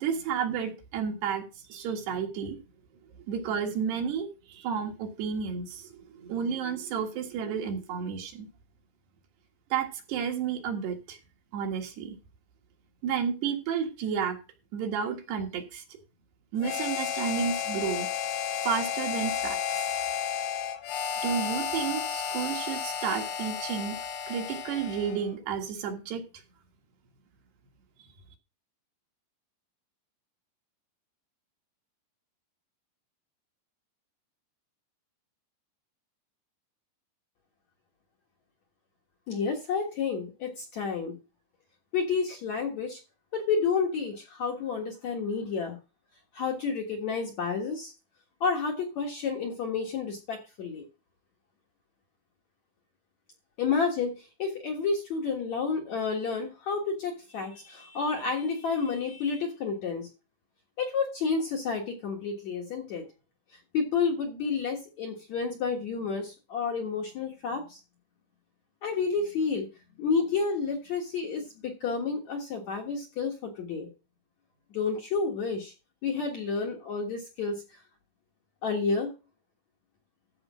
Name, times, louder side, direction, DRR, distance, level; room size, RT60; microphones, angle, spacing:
voice 1, 0.0-2.6 3.3-8.5 9.7-11.2 11.5-12.2 13.0-14.4 14.7-15.8 16.5-18.1 18.6-19.9 21.2-24.0 24.3-26.2, right 7 dB, 70° right, 3 dB, 3.6 m, -31 dB
Harmonica, 16.6-25.2, left 8 dB, 90° left, 3.7 m, -32 dB
voice 2, 39.3-41.1 41.9-43.0 43.3-45.8 46.3-47.9 48.4-50.8 53.6-60.1 60.8-63.0 63.7-67.8 68.8-69.7 70.0-73.9 74.7-75.7 76.0-77.6 78.6-79.1, left 5 dB, 55° left, 1 dB, 2.1 m, -30 dB
14.0 x 4.9 x 6.2 m, 0.30 s
omnidirectional pair, 5.1 m